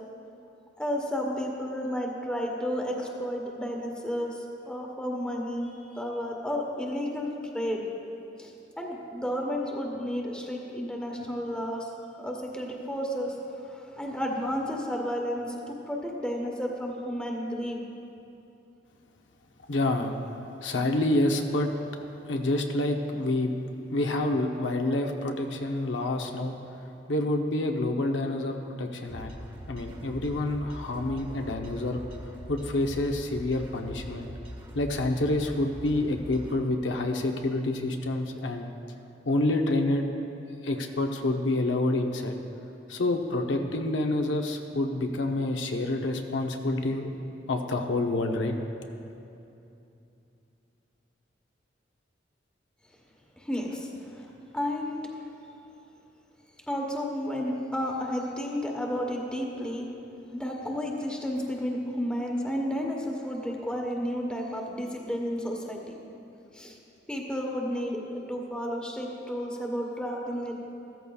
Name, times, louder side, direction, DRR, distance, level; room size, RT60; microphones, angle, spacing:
voice 1, 0.8-7.8 8.4-8.5 8.8-11.9 12.2-17.8 53.4-55.0 56.7-59.9 60.3-65.9 66.5-66.8 67.1-70.6, equal, 5° left, 0 dB, 1.0 m, -32 dB
voice 2, 19.7-20.1 20.6-21.7 22.3-23.6 23.9-26.5 27.1-29.3 29.7-32.0 32.5-34.3 34.7-38.7 39.3-40.1 40.6-42.4 42.9-47.1 47.5-48.5, left 2 dB, 80° left, 3 dB, 0.8 m, -28 dB
sound 1, 29.1-36.6, equal, 30° right, 1.3 m, -42 dB
14.0 x 13.5 x 2.3 m, 2.8 s
head